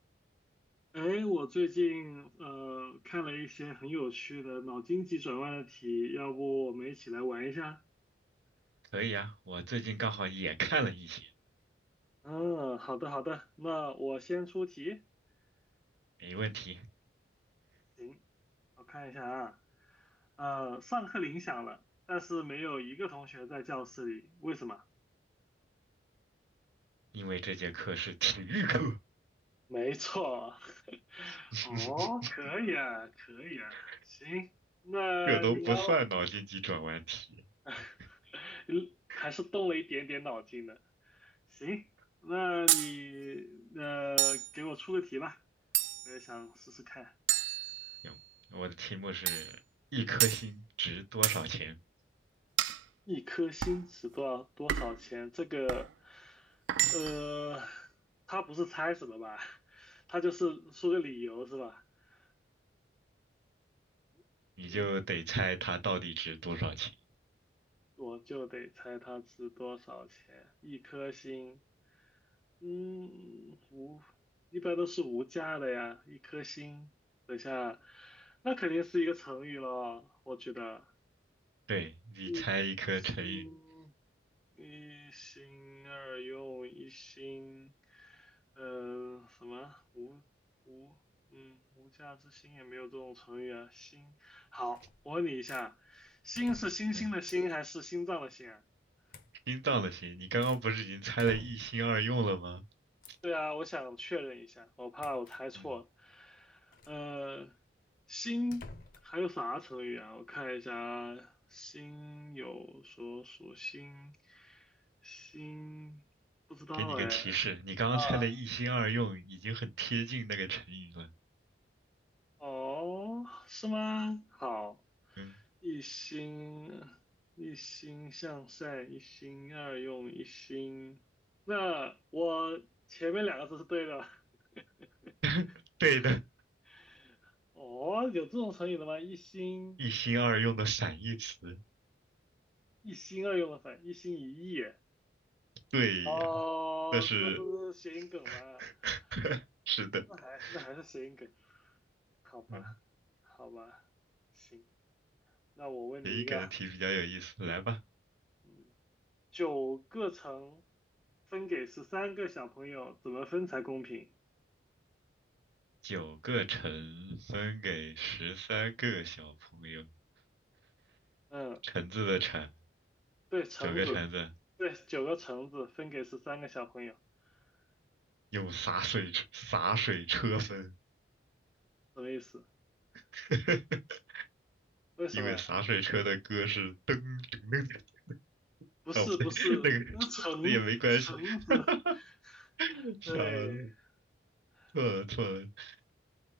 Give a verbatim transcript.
哎，我最近呃看了一些很有趣的脑筋急转弯的题，要不我们一起来玩一下？可以啊，我最近刚好也看了一些。嗯，好的好的，那我先出题。没问题。行，我看一下啊，呃，上课铃响了，但是没有一个同学在教室里，为什么？因为这节课是体育课。没错。哦，可以啊，可以啊，行，这都那你要，不算脑筋急转弯题。嗯还是动了一点点脑筋的。行，那你呃给我出个题吧，我也想试试看。行，我的题目是一颗星值多少钱？一颗星值多少多少钱？这个呃，他不是猜什么吧？他就是说个理由是吧？你就得猜它到底值多少钱。我就得猜它值多少钱。一颗星，嗯，无，一般都是无价的呀。一颗星，等下，那肯定是一个成语咯，我觉得。对，你一猜一颗成语。心一心二用，一心，呃，什么无无嗯无价之心也没有这种成语啊。心，好，我问你一下，心是星星的星还是心脏的心啊？心脏的心，你刚刚不是已经猜了一心二用了吗？对啊，我想确认一下，我怕我猜错嗯，了。呃，心还有啥成语啊？我看一下啊，心有所属心，心不知给你个道哎。提示，你刚刚猜的啊，一心二用已经很贴近那个成语了。哦，是吗？好，嗯，一心一心向善，一心二用，一心。那我前面两个字是对的吧？对的。哦，有这种成语的吗？一心一心二用的反义词。一心二用的反，一心一意。对呀，这哦，这是 是谐音梗吗？是的。那还那还是谐音梗，好嗯，吧，好吧，行，那我问你一个，谐音梗的题比较有意思，来吧。嗯，九个橙分给十三个小朋友，怎么分才公平？九个橙分给十三个小朋友，嗯，橙子的橙，对，九橙子，个橙子，对，九个橙子分给十三个小朋友，用洒水车洒水车分。什么意思？为什因为么呀？洒水车的歌是噔噔噔噔。哦，不不是，对，不是，那个也橙没关系。橙子，傻了，对，错了错了。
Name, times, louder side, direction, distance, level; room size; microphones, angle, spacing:
voice 1, 0.9-7.8 12.2-15.0 18.0-18.2 18.9-19.6 20.4-21.8 22.1-24.8 29.7-34.5 34.8-36.0 37.7-40.8 41.1-41.9 42.2-45.4 46.1-47.1 53.1-56.5 56.9-57.9 58.3-61.8 64.7-64.8 68.0-71.6 72.6-74.1 74.5-76.9 77.3-80.8 82.3-82.5 83.2-83.9 84.6-90.2 90.7-90.9 91.3-98.6 103.2-106.6 106.9-107.5 108.1-108.6 109.0-114.7 115.0-116.0 116.5-117.3 117.9-118.3 122.4-124.8 125.1-127.0 127.4-131.0 131.5-134.2 135.0-135.1 136.7-137.1 137.5-139.8 142.8-144.8 146.1-148.6 150.1-151.6 152.2-152.7 153.3-153.8 154.4-154.6 155.6-156.5 158.5-158.7 159.3-160.6 161.3-164.1 171.3-171.6 173.3-174.0 174.6-177.0 182.0-182.4 185.0-185.4 188.9-189.7 189.9-190.6 190.9-191.6 192.4-192.5 193.1-193.7 194.6-194.7, left 1 dB, 5° left, 0.3 m, -39 dB
voice 2, 8.9-11.3 16.2-16.8 27.1-29.0 31.3-32.3 33.7-34.0 35.3-37.3 39.1-39.2 48.0-48.2 48.5-49.6 49.9-51.7 64.6-66.9 81.7-83.5 96.9-97.0 99.5-102.6 105.6-105.7 116.8-121.1 125.2-125.3 135.2-135.5 135.8-136.2 139.8-141.6 145.7-146.2 146.9-147.4 148.2-150.0 150.3-150.6 152.5-152.7 156.0-157.8 165.8-169.9 171.6-172.5 173.6-174.3 178.3-180.7 183.1-183.6 183.9-184.2 185.1-187.8 188.9-189.1 189.4-190.1 190.4-191.9 192.6-193.7 194.7-195.7, right 4 dB, 65° right, 0.8 m, -33 dB
sound 1, 42.7-42.9 44.2-44.5 45.7-46.2 47.3-48.2 49.3-49.5 50.2-50.4 51.2-51.4 52.6-52.8 53.6-53.8 54.7-55.0 55.7-55.9 56.7-57.3, right 15 dB, 85° right, 0.3 m, -31 dB
sound 2, 94.7-95.1 95.5-95.7 96.3-96.9 97.3-97.6 99.1-99.3 99.9-100.7 101.2-101.8 103.0-103.3 105.0-105.4 106.7-107.0 108.5-109.1, left 3 dB, 50° left, 0.6 m, -51 dB
3.8 x 3.6 x 3.1 m
head